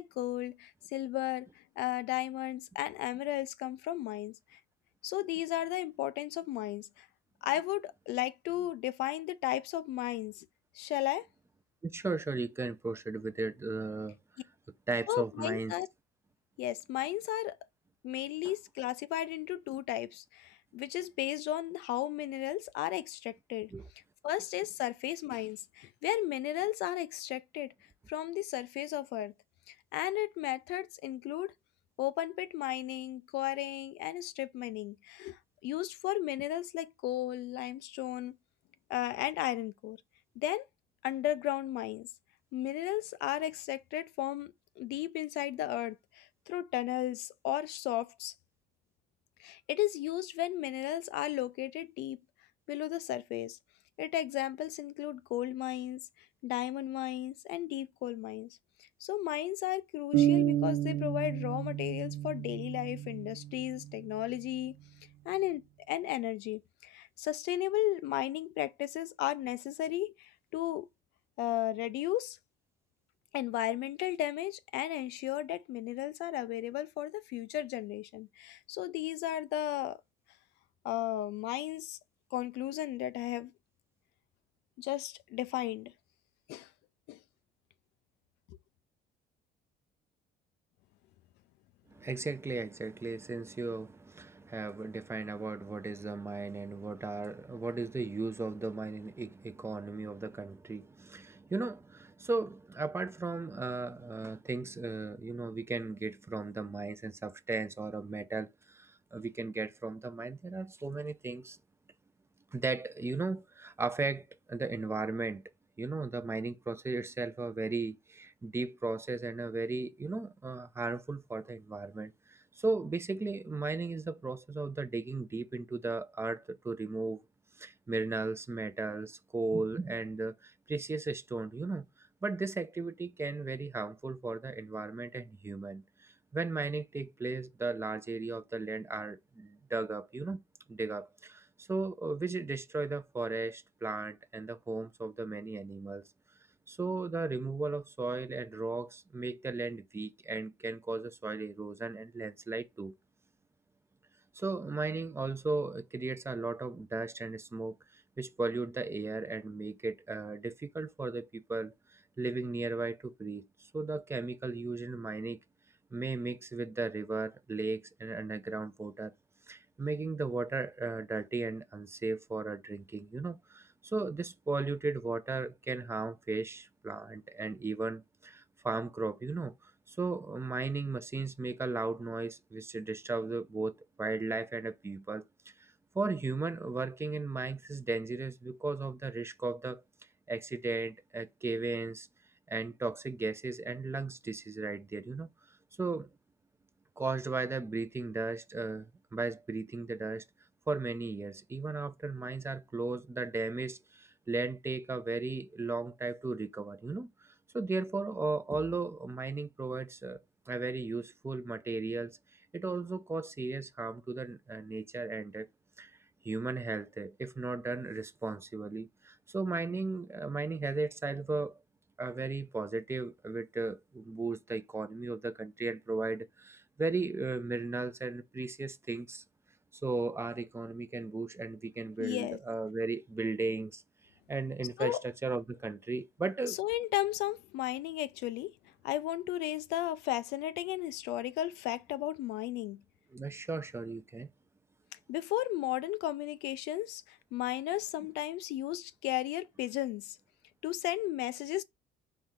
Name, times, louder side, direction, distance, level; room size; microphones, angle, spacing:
voice 1, 0.0-4.6 5.0-7.1 7.4-10.5 10.7-11.3 15.1-15.9 16.6-17.6 18.0-23.7 24.2-27.7 28.1-29.3 29.7-31.5 32.0-38.3 38.9-40.0 40.4-40.6 41.0-42.1 42.5-48.3 49.4-52.2 52.7-53.6 54.0-56.0 56.4-58.5 59.0-64.7 65.3-70.9 71.4-72.4 73.3-80.0 80.8-82.0 82.3-83.5 84.8-85.9 86.5-86.7 87.1-87.2 232.0-232.4 234.8-235.0 236.5-238.5 238.8-242.8 245.1-250.2 250.6-251.6, left 14 dB, 85° left, 0.4 m, -34 dB
voice 2, 11.8-14.2 14.9-15.7 23.7-23.9 91.9-111.6 112.5-115.5 115.8-127.2 127.6-140.4 140.7-146.0 146.7-152.9 154.3-165.4 165.9-169.1 169.5-185.2 185.6-189.8 190.3-192.1 192.5-196.1 197.0-200.2 200.7-212.2 212.5-215.5 215.8-215.9 216.2-221.6 222.0-229.2 229.8-233.8 234.3-236.6 243.1-244.3, right 3 dB, 15° right, 0.4 m, -36 dB
sound 1, 60.1-63.9, right 12 dB, 70° right, 0.5 m, -31 dB
4.4 x 3.2 x 3.6 m
cardioid pair, 110°, 17 cm